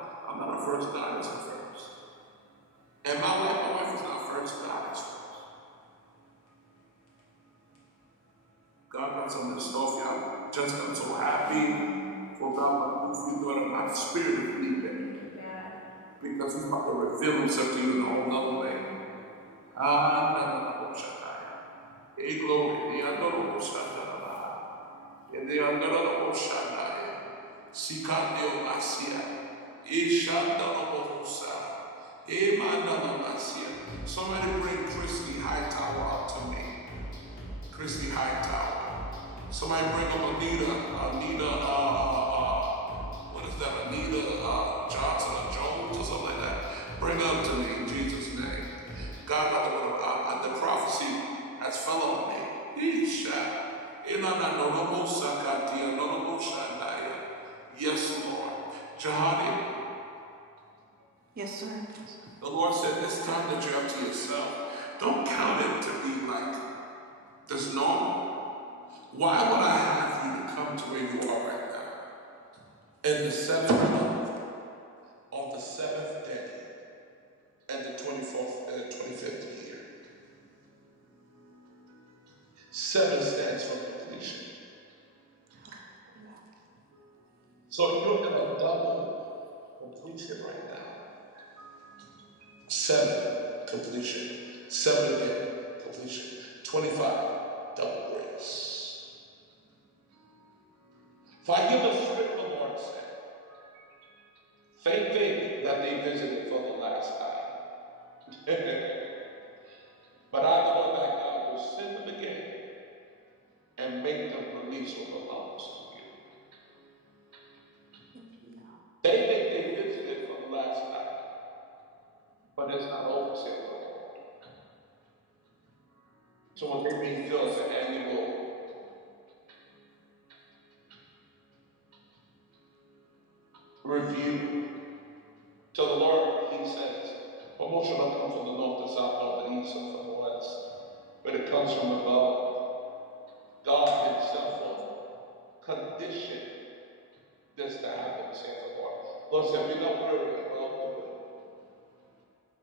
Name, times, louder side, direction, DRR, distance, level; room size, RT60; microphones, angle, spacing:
voice 1, 0.3-1.9 3.0-4.8 8.9-11.7 12.4-14.9 16.2-18.8 19.7-21.5 22.2-24.5 25.3-27.1 27.7-29.2 29.9-31.7 32.3-33.7 34.1-36.7 37.7-38.8 39.5-42.7 43.3-48.6 48.9-51.1 51.6-52.4 52.8-53.5 54.0-57.2 57.7-58.5 59.0-59.5 62.4-66.5 67.5-68.2 69.1-71.8 73.0-74.1 75.3-76.4 77.7-79.7 82.7-84.3 87.7-89.0 90.0-90.9 91.4-91.7 92.7-93.1 93.7-94.2 94.7-95.3 95.9-97.2 97.8-98.9 101.5-103.0 104.8-107.4 108.5-108.9 110.3-112.4 113.8-115.7 119.0-121.0 122.6-124.0 126.6-128.3 133.8-134.5 135.7-137.0 137.6-139.7 140.0-140.5 141.2-142.4 143.6-144.8 145.7-146.4 147.6-148.9 149.3-151.1, right 2 dB, 90° right, -1 dB, 0.7 m, -29 dB
voice 2, 1.7-2.2 5.6-5.9 6.2-6.3 6.6-7.4 7.7-7.8 11.2-12.6 14.5-15.8 17.9-19.0 21.2-21.3 23.1-23.5 23.8-24.4, equal, 85° left, -7 dB, 1.2 m, -46 dB
sound 1, 33.7-49.2, right 1 dB, 35° left, 1.1 m, -41 dB
voice 3, 61.4-62.4 85.5-86.4 118.1-118.8 134.0-134.4 144.7-144.9, right 2 dB, 40° right, 1 dB, 0.4 m, -44 dB
4.0 x 2.8 x 4.6 m, 2.6 s
head